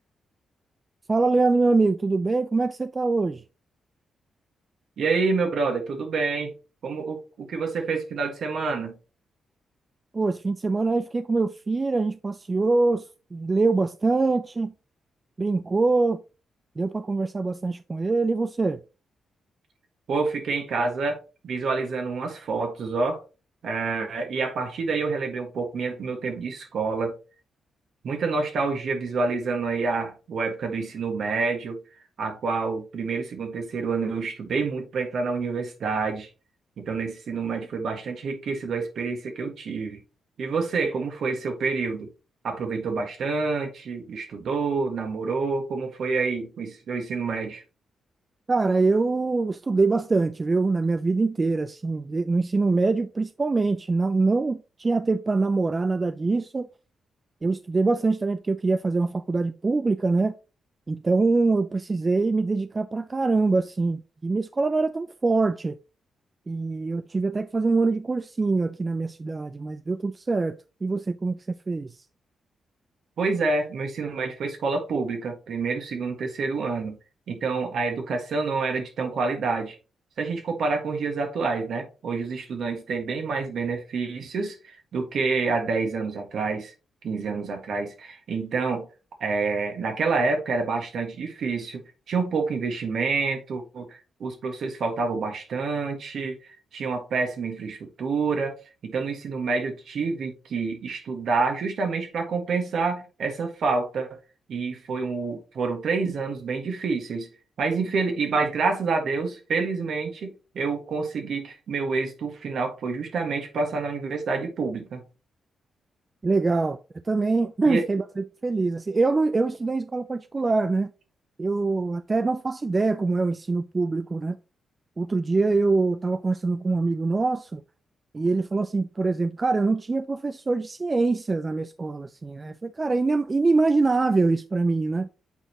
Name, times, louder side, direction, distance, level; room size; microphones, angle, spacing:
voice 1, 1.1-3.4 10.1-13.0 13.3-14.7 15.4-16.2 16.8-18.8 48.5-56.7 57.4-60.3 60.9-65.8 66.5-71.4 71.7-71.9 116.2-116.8 117.1-120.9 121.4-124.4 125.0-127.6 128.1-135.1, right 3 dB, 35° right, 0.4 m, -24 dB
voice 2, 5.0-6.5 6.8-8.9 20.1-21.2 21.4-23.2 23.6-27.1 28.0-31.8 32.2-36.3 36.8-40.0 40.4-42.1 42.4-47.6 73.2-77.0 77.3-79.8 80.2-86.7 87.0-88.9 89.2-91.8 92.1-93.9 94.2-98.6 98.8-104.1 104.5-107.3 107.6-115.0 117.6-117.9, right 4 dB, 70° right, 1.6 m, -28 dB
8.0 x 4.4 x 2.9 m
supercardioid pair, 60°, 0 cm